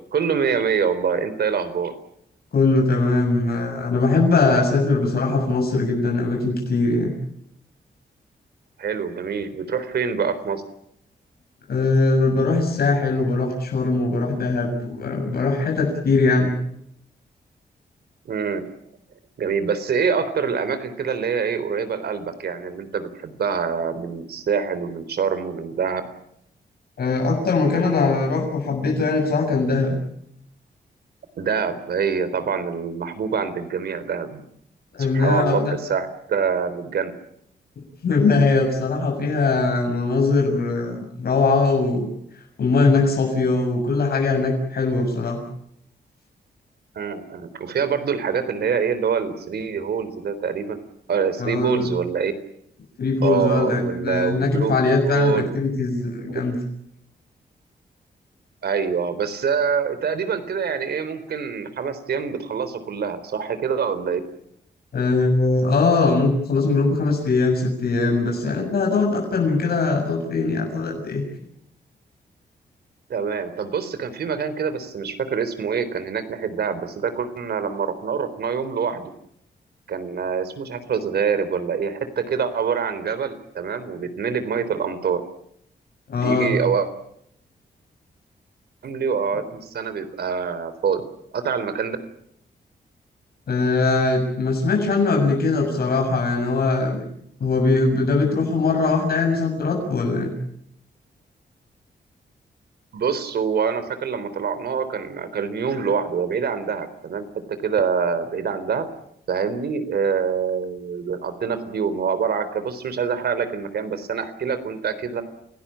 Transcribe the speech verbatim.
كله مية مية والله. انت ايه الاخبار؟ كله تمام. أنا بحب أسافر بصراحة في مصر جدا، أماكن كتير يعني. حلو جميل. بتروح فين بقى في مصر؟ أه بروح الساحل وبروح شرم وبروح دهب وبروح حتت كتير يعني. امم جميل. بس ايه اكتر الاماكن كده اللي هي ايه قريبه لقلبك، يعني اللي انت بتحبها من الساحل ومن شرم ومن دهب؟ أه أكتر مكان أنا روحته وحبيته يعني بصراحة كان دهب. دهب هي طبعا المحبوبه عند الجميع دهب. سبحان إنها الله واخدة. تحسها حتة من الجنه. لا هي بصراحة فيها مناظر روعة و- والمياه هناك صافية وكل حاجة هناك حلوة بصراحة. مم. وفيها برضو الحاجات اللي هي ايه اللي هو الثري هولز ده تقريبا، اه ثري بولز اه، ولا ايه؟ ثري بولز. اه اه ده- وال- ده هناك والبلو الفعاليات فعلا هول. الأكتيفيتيز جامدة. ايوه بس آه، تقريبا كده يعني ايه ممكن خمس ايام بتخلصها كلها، صح كده ولا ايه؟ اه آه، ممكن تخلص من جروب خمس ايام ست ايام، بس يعني انت هتقعد اكتر من كده هتقعد فين يعني، هتقعد قد ايه؟ تمام. طب بص، كان في مكان كده بس مش فاكر اسمه ايه، كان هناك ناحيه دهب، بس ده كنا لما رحنا رحنا يوم لوحده. كان آه، اسمه مش عارف راس غارب ولا ايه، حته كده عباره عن جبل تمام وبيتملي بميه الامطار. في اه اوقات حملي واوقات من السنه بيبقى فاضي، قطع المكان ده. آه، ما سمعتش عنه قبل كده بصراحة يعني. هو هو بي... ده بتروحوا مرة واحدة يعني صد رد ولا ايه؟ بص هو انا فاكر لما طلعنا هو كان كان يوم لوحده، هو بعيد عن دهب تمام، حته كده بعيد عن دهب فاهمني. آه قضينا في اليوم، هو عباره عن بص مش عايز احرق لك المكان، بس انا احكي لك وانت اكيد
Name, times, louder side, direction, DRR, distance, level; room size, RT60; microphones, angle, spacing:
voice 1, 0.1-1.9 8.8-10.6 18.2-18.6 19.4-26.0 31.4-34.4 35.0-37.1 47.0-50.8 51.1-52.3 53.2-54.7 55.0-55.5 56.3-56.4 58.6-64.2 73.1-79.1 79.9-85.2 86.2-86.9 88.8-91.0 91.3-92.0 99.9-100.0 102.9-107.3 107.6-108.9 109.3-115.2, right 6 dB, 75° right, 12 dB, 3.8 m, -25 dB
voice 2, 2.5-7.1 11.7-16.5 27.0-29.9 34.9-35.7 37.8-42.1 42.6-45.4 51.4-51.9 53.0-56.6 64.9-71.2 86.1-86.5 93.5-97.0 97.4-100.3, left 3 dB, 70° left, 1 dB, 7.0 m, -21 dB
29.0 x 18.0 x 8.8 m, 0.74 s
wide cardioid pair, 110°, 17 cm